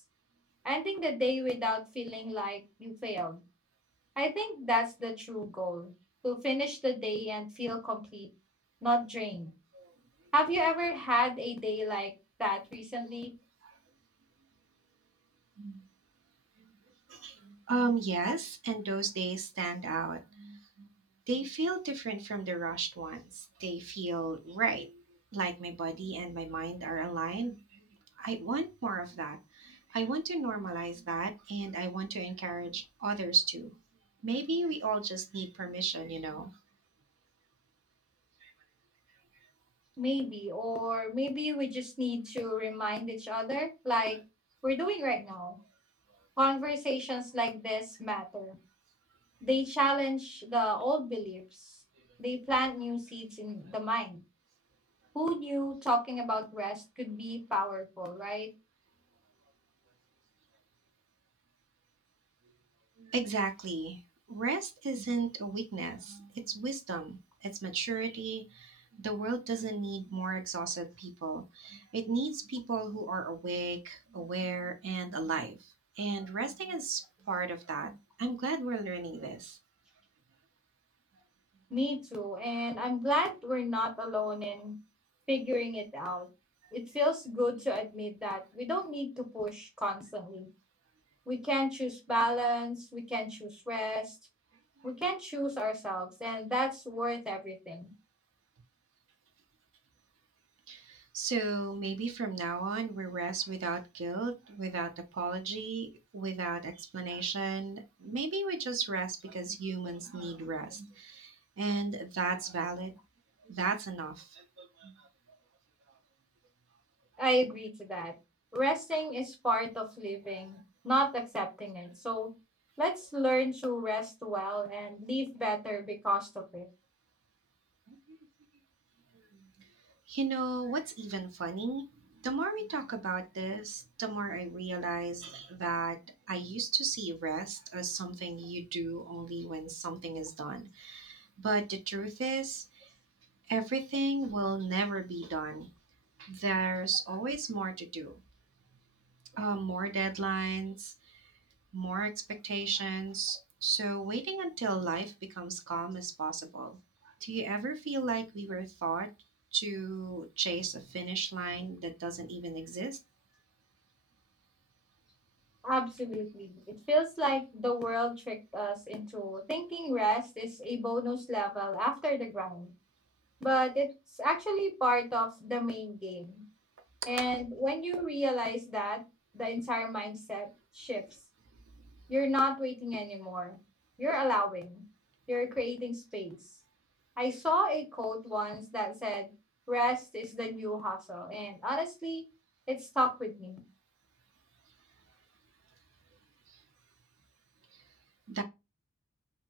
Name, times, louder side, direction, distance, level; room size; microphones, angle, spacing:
voice 1, 0.6-3.4 4.2-5.9 6.2-8.3 8.8-9.5 10.3-12.1 12.4-13.3 40.0-44.2 44.6-45.6 46.4-48.6 49.4-51.4 52.2-54.2 55.1-58.5 81.7-84.8 85.3-86.3 86.7-90.5 91.3-94.1 94.8-97.9 117.2-118.1 118.5-122.3 122.8-126.7 165.6-172.7 173.4-173.9 174.2-176.4 177.1-179.0 179.3-180.5 180.7-181.0 182.1-183.6 184.0-184.8 185.3-186.4 187.2-189.3 189.7-192.2 192.7-193.6, equal, 5° right, 0.7 m, -32 dB
voice 2, 17.1-20.9 21.3-25.0 25.3-27.6 28.2-33.7 34.2-36.5 38.4-38.5 63.0-64.0 64.3-75.6 76.0-77.0 77.3-79.6 100.7-105.9 106.1-112.9 113.5-114.9 130.1-131.8 132.2-136.0 136.3-142.9 143.5-145.7 146.2-148.1 149.3-150.9 151.7-152.1 152.4-156.8 157.2-159.1 159.5-163.0 198.3-198.4, right 4 dB, 65° right, 0.5 m, -34 dB
2.7 x 2.6 x 2.7 m
head